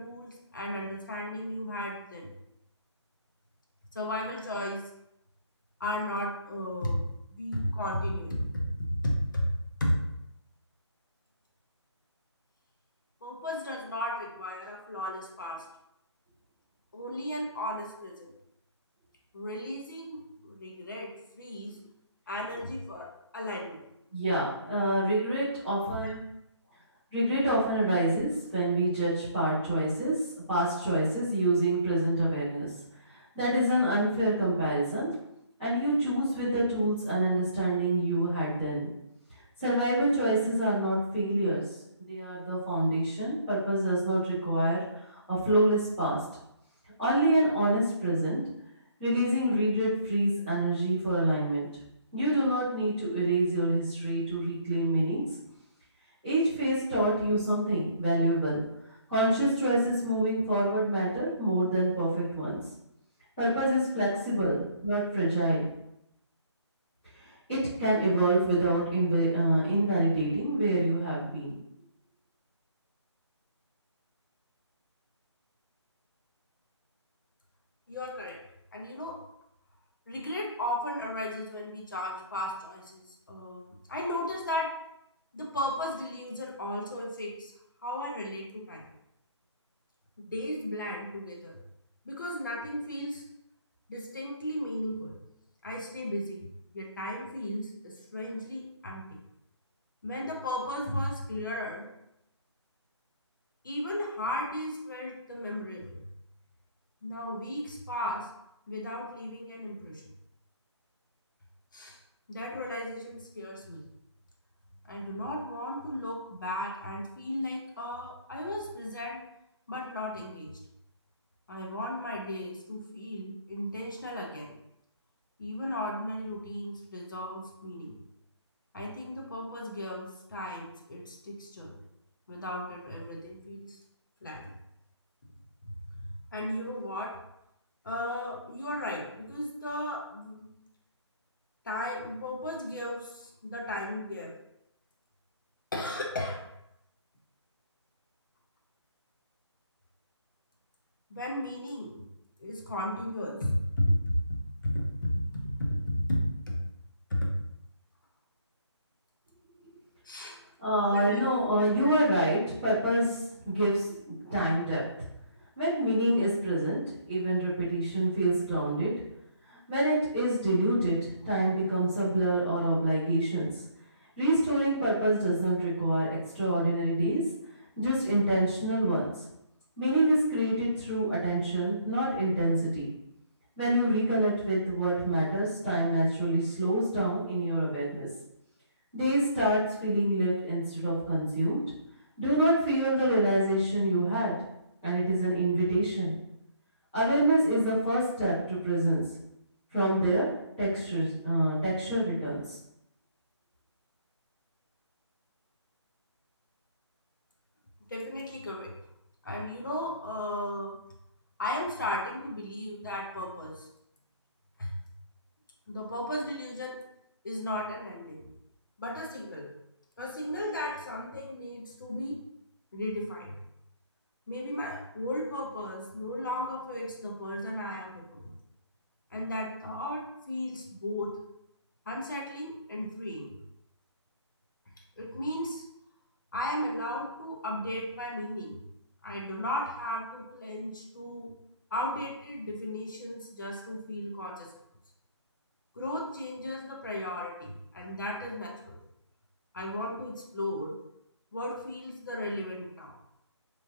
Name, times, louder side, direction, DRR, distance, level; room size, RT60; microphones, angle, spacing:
voice 1, 0.0-2.3 3.9-4.8 5.8-7.0 7.3-9.5 9.8-9.9 13.2-15.7 16.9-18.3 19.3-21.8 22.3-23.9 25.9-26.1 77.9-78.4 78.7-79.2 80.1-84.7 85.3-87.5 87.8-88.9 90.2-91.6 92.0-93.2 93.9-95.2 95.6-96.5 96.7-99.2 100.0-101.9 103.6-106.0 107.0-108.3 108.7-110.0 111.7-112.0 112.3-113.8 114.9-119.3 119.7-120.6 121.5-124.6 125.4-128.0 128.7-131.7 132.3-133.8 134.2-134.5 135.6-137.2 137.8-140.5 141.6-144.3 145.7-146.4 151.1-152.0 152.4-156.6 157.1-157.3 160.0-160.4 160.9-161.2 161.8-161.9 207.9-208.7 209.2-210.8 211.4-213.7 214.6-214.7 215.7-216.8 217.2-218.3 218.8-219.5 220.0-222.2 222.7-223.3 224.3-228.3 229.1-231.1 231.9-233.3 235.0-235.6 236.3-238.6 239.0-241.3 241.7-244.5 245.7-248.8 249.5-250.7 251.3-252.9, left 1 dB, 45° left, -1 dB, 0.6 m, -35 dB
voice 2, 24.1-26.2 27.1-30.1 30.5-32.7 33.1-35.1 35.6-38.9 39.6-41.6 42.1-44.8 45.3-46.2 47.0-48.4 49.0-51.7 52.1-55.2 56.2-58.6 59.1-62.6 63.4-65.6 67.2-71.5 160.6-164.8 165.6-166.8 167.1-168.9 169.5-173.5 174.2-177.2 177.8-179.1 179.8-182.9 183.6-188.1 188.9-191.6 192.2-194.3 194.8-196.1 196.9-199.0 199.7-200.3 200.6-202.6, right 1 dB, ahead, -24 dB, 0.4 m, -27 dB
3.0 x 2.6 x 2.5 m, 0.81 s
figure-of-eight pair, 170°, 15 cm